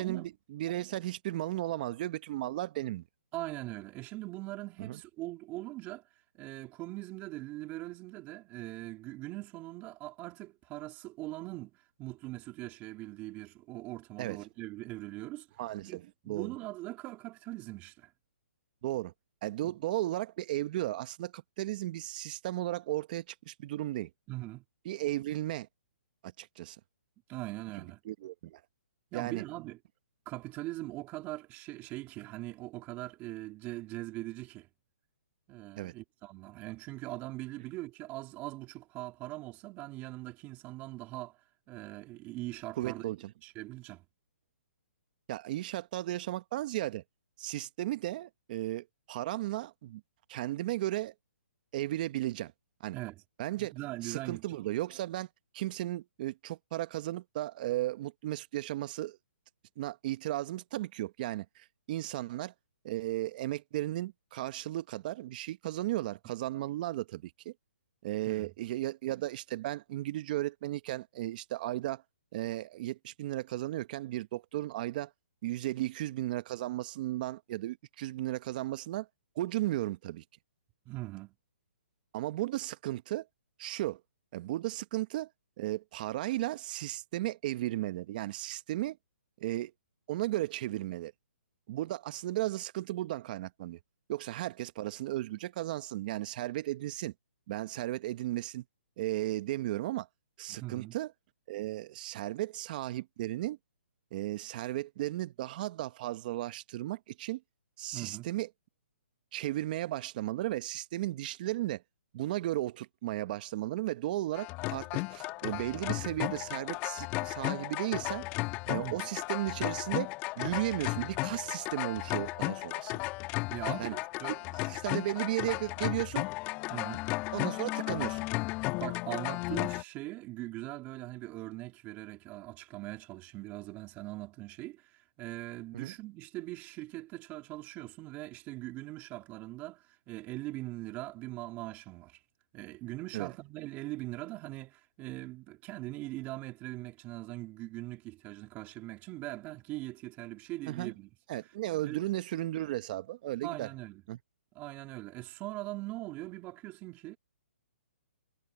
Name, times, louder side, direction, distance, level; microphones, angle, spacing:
voice 1, 0.0-3.0 4.9-5.0 14.2-14.4 15.6-16.5 18.8-19.1 19.4-24.1 24.8-25.7 26.2-26.8 28.1-28.6 29.1-29.4 35.8-35.9 42.8-43.3 45.3-47.0 47.4-50.0 50.3-51.1 51.7-52.5 52.8-53.0 53.4-53.7 54.0-55.3 55.5-59.2 59.8-62.5 62.8-67.5 68.0-72.0 72.3-75.1 75.4-79.1 79.3-80.2 82.1-83.3 83.6-84.0 84.3-85.3 85.6-89.0 89.4-89.7 90.1-91.1 91.7-93.8 94.1-97.1 97.5-98.6 99.0-100.1 100.4-101.1 101.5-103.6 104.1-107.4 107.8-108.5 109.3-111.8 112.1-118.2 118.7-123.0 123.8-123.9 124.7-126.2 127.3-128.2 135.7-135.9 143.1-143.3 150.7-150.9 151.3-153.7 154.1-154.2, right 15 dB, 40° right, 1.2 m, -35 dB
voice 2, 3.3-6.0 6.3-11.7 12.0-15.5 15.9-18.1 19.6-19.7 24.3-24.6 27.3-28.0 29.1-29.8 30.2-34.7 35.5-41.4 41.7-43.0 43.4-44.0 52.9-53.2 53.6-54.6 68.2-68.5 80.8-81.3 100.5-101.0 107.9-108.3 118.8-119.1 123.5-124.8 126.7-127.1 128.8-142.2 142.5-151.1 151.8-152.0 153.4-154.0 154.5-157.2, right 19 dB, 25° right, 3.1 m, -41 dB
sound 1, 114.4-129.8, left 22 dB, 25° left, 1.5 m, -34 dB
hypercardioid pair, 145°, 7 cm